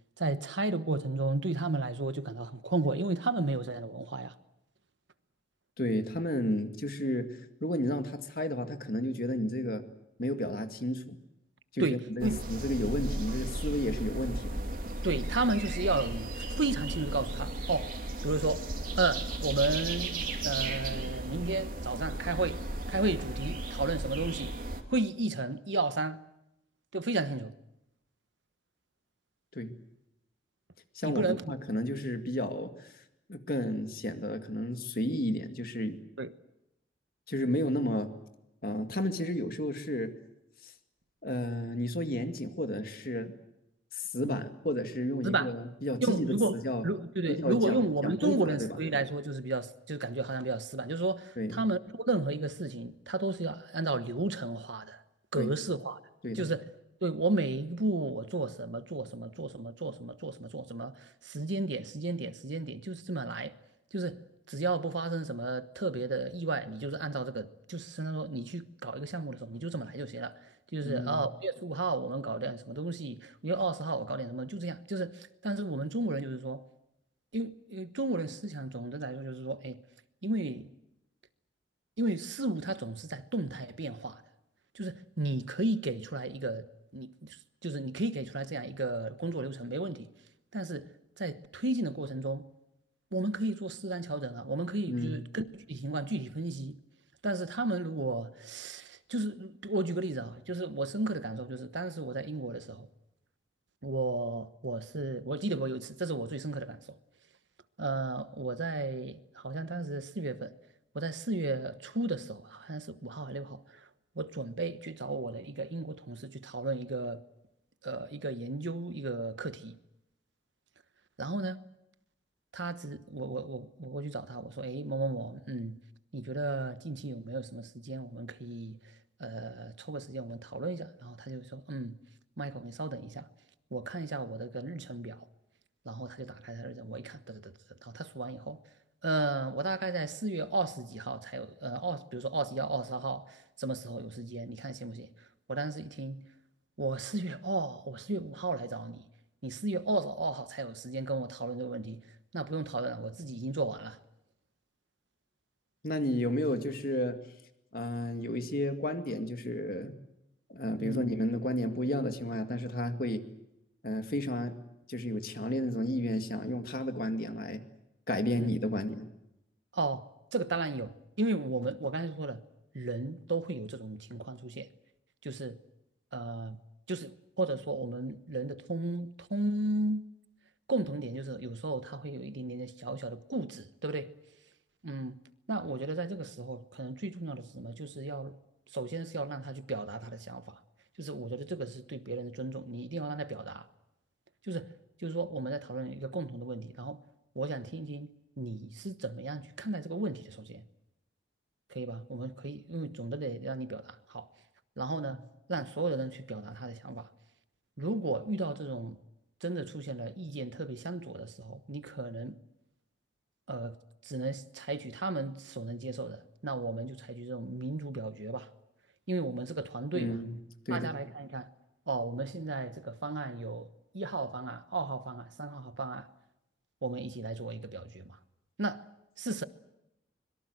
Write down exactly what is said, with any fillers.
在猜的过程中，对他们来说就感到很困惑，因为他们没有这样的文化呀。对，他们就是，如果你让他猜的话，他可能就觉得你这个没有表达清楚，就觉得你这个你这个有问题，你这个思维也是有问题的。对，他们就是要非常清楚地告诉他，哦，比如说，嗯，我们呃明天早上开会，开会主题讨论什么东西，会议议程一二三，就非常清楚。对，像我们的话，可能就是比较。更显得可能随意一点，就是对，就是没有那么，嗯、呃，他们其实有时候是，呃，你说严谨或者是死板，或者是用一个比较积极的词叫，对对，如果用我们中国人思维来说，就是比较，就是感觉好像比较死板，就是说他们做任何一个事情，他都是要按照流程化的、格式化的，对，就是。对，我每一步我做什么做什么做什么做什么做什么做什么时间点时间点时间点就是这么来，就是只要不发生什么特别的意外，你就是按照这个，就是甚至说你去搞一个项目的时候，你就这么来就行了。就是啊，五月十五号我们搞点什么东西，五月二十号我搞点什么，就这样。就是，但是我们中国人就是说，因为因为中国人思想总的来说就是说，哎，因为因为事物它总是在动态变化的，就是你可以给出来一个。你就是你可以给出来这样一个工作流程没问题，但是在推进的过程中，我们可以做适当调整啊，我们可以就是根据具体情况具体分析。但是他们如果就是我举个例子啊，就是我深刻的感受就是，当时我在英国的时候，我我是我记得我有一次，这是我最深刻的感受。呃，我在好像当时四月份，我在四月初的时候，好像是五号还是六号。我准备去找我的一个英国同事去讨论一个，呃，一个研究一个课题。然后呢，他只我我我我过去找他，我说，哎，某某某，嗯，你觉得近期有没有什么时间，我们可以呃抽个时间我们讨论一下？然后他就说，嗯 ，Michael， 你稍等一下，我看一下我的个日程表。然后他就打开他的日程，我一看，得得得得，然后他数完以后。呃，我大概在四月二十几号才有，呃，二，比如说二十一号、二十二号，什么时候有时间？你看行不行？我当时一听，我四月二，我四月五号来找你，你四月二十二号才有时间跟我讨论这个问题，那不用讨论了，我自己已经做完了。那你有没有就是，嗯、呃，有一些观点，就是，呃，比如说你们的观点不一样的情况下，但是他会，呃，非常就是有强烈的那种意愿，想用他的观点来。改变你的观点哦，这个当然有，因为我们我刚才说了，人都会有这种情况出现，就是呃，就是或者说我们人的通通共同点就是有时候他会有一点点的小小的固执，对不对？嗯，那我觉得在这个时候，可能最重要的是什么？就是要首先是要让他去表达他的想法，就是我觉得这个是对别人的尊重，你一定要让他表达，就是就是说我们在讨论一个共同的问题，然后。我想听一听你是怎么样去看待这个问题的，首先，可以吧？我们可以，因为总的得让你表达好，然后呢，让所有的人去表达他的想法。如果遇到这种真的出现了意见特别相左的时候，你可能，呃，只能采取他们所能接受的，那我们就采取这种民主表决吧，因为我们是个团队嘛，嗯、大家来看一看，哦，我们现在这个方案有一号方案、二号方案、三号方案。我们一起来做一个表决嘛？那是什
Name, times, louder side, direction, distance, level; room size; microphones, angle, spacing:
voice 1, 0.2-4.3 11.8-12.4 15.0-17.9 18.2-18.6 19.0-22.6 22.9-24.5 24.9-26.2 26.9-27.5 31.0-31.4 36.2-36.3 44.2-44.4 45.2-45.5 46.0-46.5 46.8-55.0 55.3-56.0 56.3-56.6 57.0-63.5 63.9-64.2 64.5-70.4 70.7-76.6 77.3-79.8 80.2-80.7 82.0-84.2 84.7-86.7 86.9-87.4 87.6-90.1 90.5-90.9 91.2-92.5 93.1-96.8 97.2-102.9 103.8-106.8 107.8-110.5 110.9-113.6 114.2-117.2 117.8-119.7 121.2-121.6 122.5-125.8 126.1-128.8 129.2-132.0 132.4-133.3 133.7-135.2 135.8-137.5 137.8-138.6 139.0-145.1 145.5-146.2 146.8-149.0 149.4-152.0 152.3-154.0 160.8-161.1 168.4-168.5 169.7-170.1 170.3-172.4 172.7-174.7 175.2-175.6 176.1-176.6 176.9-180.0 180.7-184.1 184.8-185.2 185.5-188.4 188.7-190.6 191.0-193.6 194.5-194.7 195.0-197.0 197.3-200.6 201.7-204.3 204.8-205.2 205.5-207.1 207.8-209.0 209.4-212.4 213.5-213.8 214.0-218.5 219.1-220.1 220.7-221.5 221.9-223.7 223.9-226.1 226.8-228.2 228.6-228.8 229.2-229.4, right 2 dB, 80° right, 1.2 m, -34 dB
voice 2, 5.8-7.3 7.6-9.8 10.2-11.2 11.7-14.6 29.5-29.7 31.0-32.9 33.3-36.0 37.3-38.1 38.6-40.1 40.6-40.7 41.2-43.3 43.9-46.3 46.6-46.8 47.3-48.8 51.4-51.6 55.4-55.5 56.2-56.5 70.8-71.2 94.9-95.2 155.8-157.2 157.7-159.9 160.5-163.2 163.8-164.5 164.9-167.6 168.1-169.1 219.9-220.4 220.7-220.9, left 1 dB, 50° left, 2.1 m, -32 dB
sound 1, 12.2-24.8, right 2 dB, 50° right, 2.9 m, -35 dB
25.0 x 23.0 x 8.0 m
head